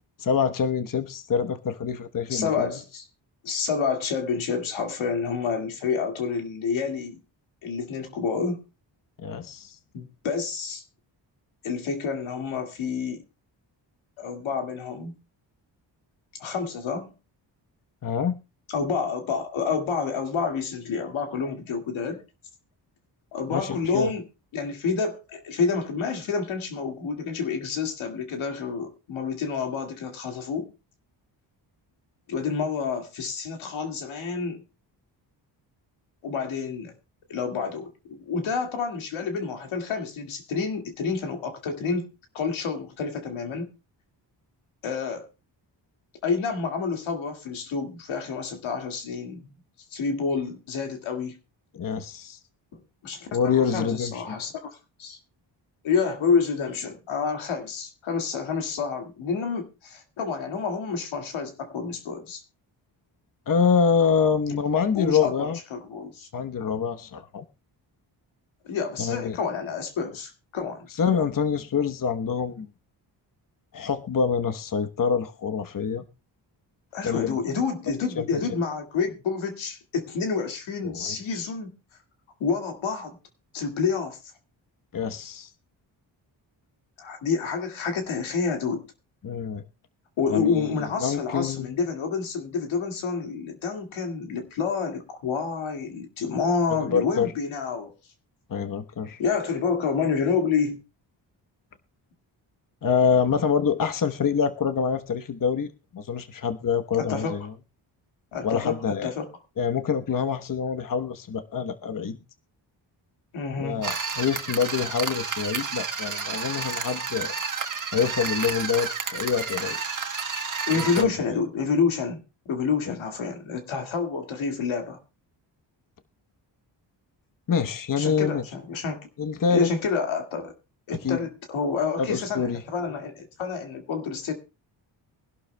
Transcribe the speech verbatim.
سبعة تشامبيون شيبس، تالت اكتر فريق في تاريخ سبعة البطولة. سبعة تشامبيون شيبس حرفيا، هم الفريق على طول اللي يلي الاثنين الكبار. يس. بس الفكرة ان هم في أربعة منهم، خمسة صح؟ ها؟ أربعة أربعة أربعة أربعة ريسنتلي، أربعة كلهم جداد، أربعة كلهم يعني الفريق ده الفريق ده ما كملش، الفريق ده ما كانش موجود، ما كانش بيكزيست قبل كده غير مرتين ورا بعض كده اتخطفوا، وبعدين مرة في السنة خالص زمان، وبعدين الأربعة دول. وده طبعا مش بيقلب بينهم، حرفيا الخامس، بس التنين التنين كانوا أكتر، التنين كولتشر مختلفة تماما. آه اي نعم عملوا ثوره في الاسلوب في اخر مثلا بتاع عشر سنين، ثري بول زادت قوي. يس. ووريرز ريدمشن. يا ووريرز ريدمشن انا خامس خامس خامس صراحه، لانهم طبعا يعني هم هم مش فرانشايز اقوى من سبيرز. امم عندي الرابع، عندي الرابع الصراحه. يا بس كمان يعني سبيرز كمان سان أنطونيو سبيرز عندهم حقبة من السيطرة الخرافية. ايوه يدود يدود يدود يدود مع جريج بوفيتش اثنين وعشرين سيزون ورا بعض في البلاي اوف. يس. دي حاجة حاجة تاريخية يا دود. ومن عصر لعصر، من ديفيد روبنسون من ديفيد روبنسون لدانكن لبلا لكواي لتيمار لويمبي ناو. يا توني باركر ومانيو جينوبلي. آه مثلا برضو احسن فريق لعب كره جماعيه في تاريخ الدوري، ما اظنش مش حد لعب كره جماعيه ولا حد اتفق. يعني ممكن اوكلاهوما حسيت ان هم بيحاولوا بس بقى لا بعيد. اها هيوستن برضه بيحاولوا بس بعيد، لا يعني ما اظنش ان حد هيوصل للليفل دوت في اي وقت. ايفولوشن يا دود، ايفولوشن ايفولوشن حرفيا، تطور وتغيير في اللعبه. ماشي يعني عشان كده عشان كده عشان كده اعتقد الثالث هو اوكي. اتفقنا اتفقنا ان جولدن ستيت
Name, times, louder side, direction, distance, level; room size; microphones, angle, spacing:
voice 1, 0.2-2.7 9.2-9.8 18.0-18.4 23.5-24.1 51.7-52.4 53.3-54.4 63.5-65.6 66.3-67.4 69.0-69.4 71.0-72.7 73.7-76.0 77.0-77.4 78.2-78.4 80.8-81.2 84.9-85.5 89.2-89.6 90.3-90.7 91.0-91.7 96.7-97.3 98.5-99.2 102.8-107.5 108.4-109.1 109.6-112.2 113.6-117.3 117.9-119.8 120.7-121.1 122.9-123.0 127.5-128.4 129.2-129.7 131.0-131.2 132.0-132.6, left 6 dB, 45° left, 1.1 m, -26 dB
voice 2, 2.3-3.0 3.4-7.2 7.6-8.6 9.9-10.8 11.6-13.2 14.2-15.2 16.4-17.1 18.7-22.2 23.3-24.2 24.5-30.7 32.3-34.6 36.2-36.9 37.3-42.1 42.3-43.7 44.8-45.3 46.2-49.5 49.9-51.4 52.7-55.2 55.8-62.4 64.9-66.3 68.6-70.9 76.9-81.7 82.4-83.2 83.5-84.2 87.0-88.8 90.2-97.9 99.2-100.8 107.0-107.4 108.3-108.8 109.0-109.3 113.3-113.9 120.7-125.0 128.0-129.1 129.5-130.6 130.9-134.3, left 5 dB, 90° left, 2.2 m, -28 dB
sound 1, 113.8-121.0, right 5 dB, 40° right, 1.4 m, -31 dB
23.5 x 11.5 x 2.2 m
cardioid pair, 65°, 46 cm